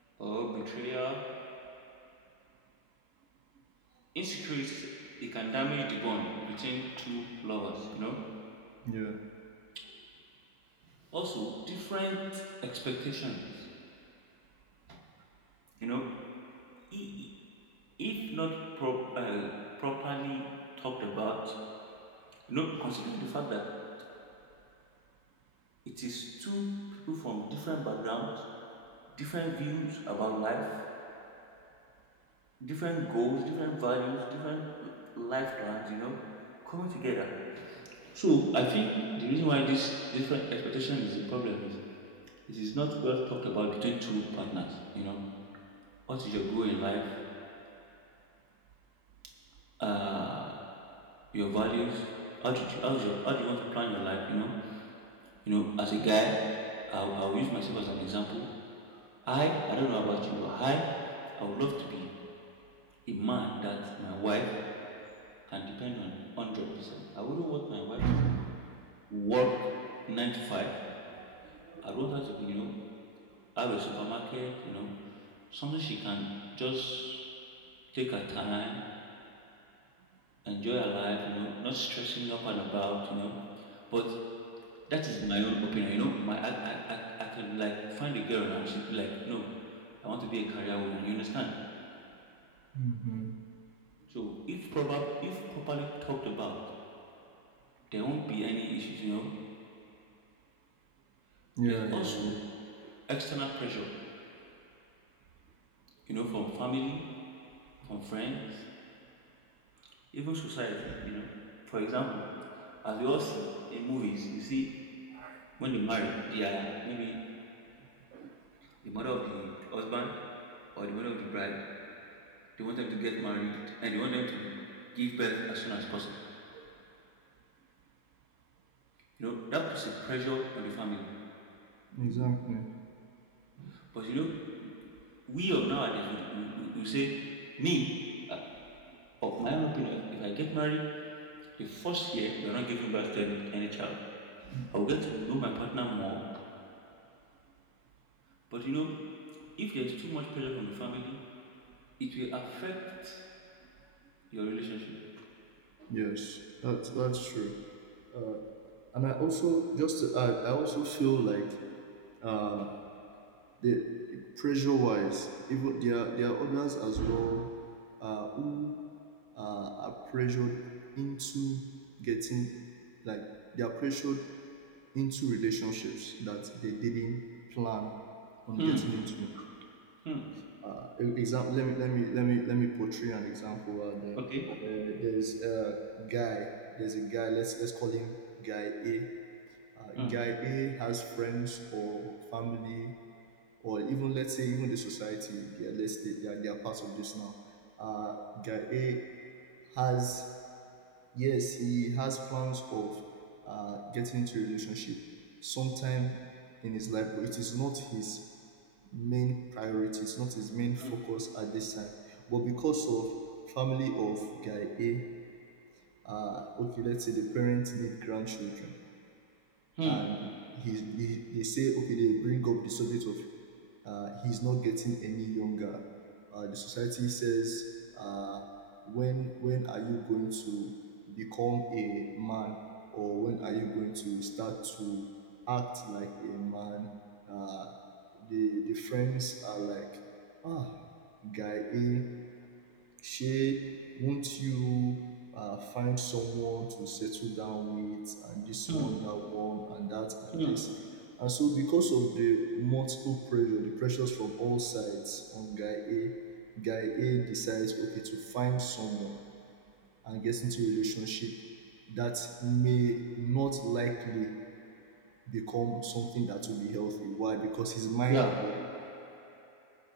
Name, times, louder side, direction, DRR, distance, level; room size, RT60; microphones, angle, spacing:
voice 1, 0.2-1.2 4.1-4.9 5.2-8.2 11.1-13.7 14.9-15.0 15.8-16.1 16.9-17.3 18.0-19.5 19.8-20.4 20.8-21.5 22.5-23.6 26.0-26.7 26.9-28.4 29.2-30.8 32.6-34.9 35.2-36.2 36.6-37.3 37.6-41.8 42.5-45.2 46.1-47.1 49.8-50.5 51.3-52.1 52.4-54.9 55.5-56.4 56.9-58.5 59.3-62.1 63.1-64.5 65.5-68.3 69.1-69.5 70.1-70.7 71.8-72.7 73.6-74.9 75.5-76.2 76.5-77.2 77.9-78.8 80.4-84.1 84.9-89.4 90.0-91.5 94.1-96.6 97.9-99.3 101.7-102.3 103.1-103.9 106.1-107.0 107.8-108.6 110.1-111.3 111.7-112.2 112.6-114.7 115.6-117.2 118.8-120.1 120.8-121.6 122.6-124.5 124.9-126.1 129.2-131.1 133.7-134.3 134.6-134.7 135.3-137.1 137.6-137.9 138.3-138.4 139.2-140.8 141.6-143.9 144.7-146.2 148.5-148.9 149.6-151.2 152.0-152.7 153.0-153.2 154.3-154.9 155.8-155.9 178.6-178.8 180.0-180.2 184.3-184.4 189.9-190.1 210.8-210.9 219.8-220.0 248.7-248.9 250.3-250.6 268.1-268.3, right 2 dB, 40° right, 0 dB, 1.2 m, -34 dB
voice 2, 8.8-9.3 68.0-68.6 70.9-72.0 84.7-84.9 92.7-93.4 101.6-102.4 102.8-102.9 106.1-106.3 107.9-108.1 110.8-111.1 115.1-115.4 118.1-118.4 126.5-126.6 131.9-132.7 133.6-133.8 142.5-142.6 144.4-144.7 155.9-157.6 158.1-158.5 158.9-161.6 162.2-162.8 163.6-167.7 168.0-168.9 169.3-170.7 171.0-172.6 173.0-174.3 174.9-177.2 177.5-178.0 178.5-179.3 180.6-184.2 184.5-189.1 189.8-192.9 193.6-197.4 197.8-199.0 199.7-200.3 201.1-203.0 203.4-205.1 205.4-206.2 206.6-208.2 208.9-213.3 213.6-215.1 216.0-218.8 219.8-220.3 220.6-223.3 223.8-225.9 226.3-227.7 227.9-228.5 228.9-230.8 231.1-232.6 232.9-235.1 235.5-236.9 237.3-237.8 238.2-239.9 240.4-240.8 241.2-242.1 243.0-250.7 251.2-256.1 256.6-259.2 260.0-261.4 261.9-264.4 265.3-268.5, right 6 dB, 90° right, 5 dB, 0.6 m, -33 dB
21.0 x 8.7 x 2.7 m, 2.9 s
omnidirectional pair, 2.0 m